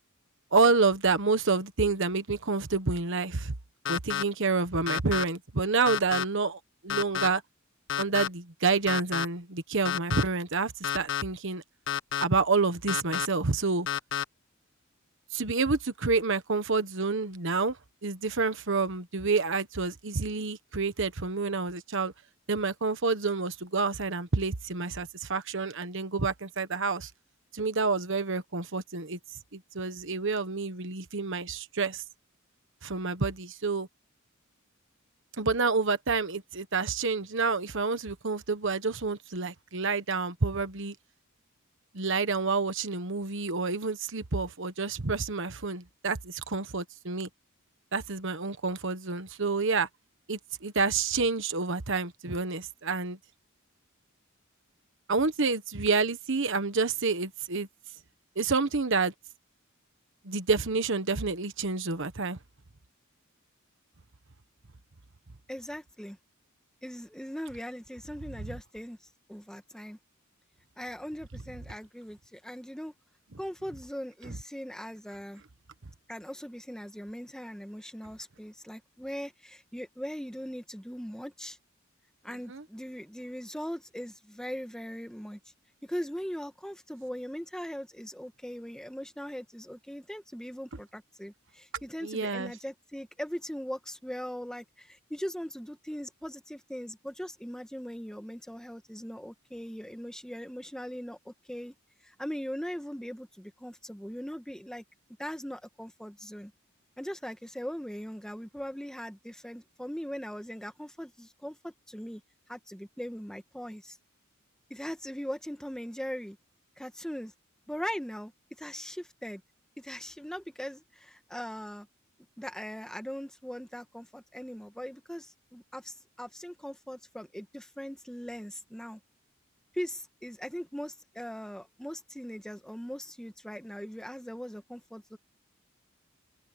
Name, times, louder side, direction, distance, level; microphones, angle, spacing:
voice 1, 0.5-3.5 3.9-7.4 8.0-11.6 12.2-13.9 15.3-17.8 18.0-22.1 22.5-27.1 27.5-29.2 29.5-32.0 32.8-33.9 35.4-40.9 41.9-47.3 47.9-49.9 50.3-53.2 55.1-57.7 58.4-59.1 60.2-62.4 82.5-82.6 92.0-92.5, right 4 dB, 60° right, 1.3 m, -28 dB
sound 1, 3.9-4.2 4.9-5.2 5.9-6.2 6.9-7.3 7.9-8.3 8.9-9.3 9.9-10.2 10.8-11.2 11.9-12.2 12.9-13.3 13.9-14.2, left 10 dB, 60° left, 1.0 m, -29 dB
voice 2, 65.5-66.2 66.8-69.0 69.3-70.0 70.8-72.9 73.4-75.4 76.1-81.6 82.2-85.4 85.8-101.7 102.0-104.8 105.2-106.5 107.0-112.2 112.5-114.0 114.7-116.4 116.8-117.3 117.7-119.4 119.8-121.9 122.4-129.0 129.7-135.2, equal, 5° left, 1.7 m, -40 dB
head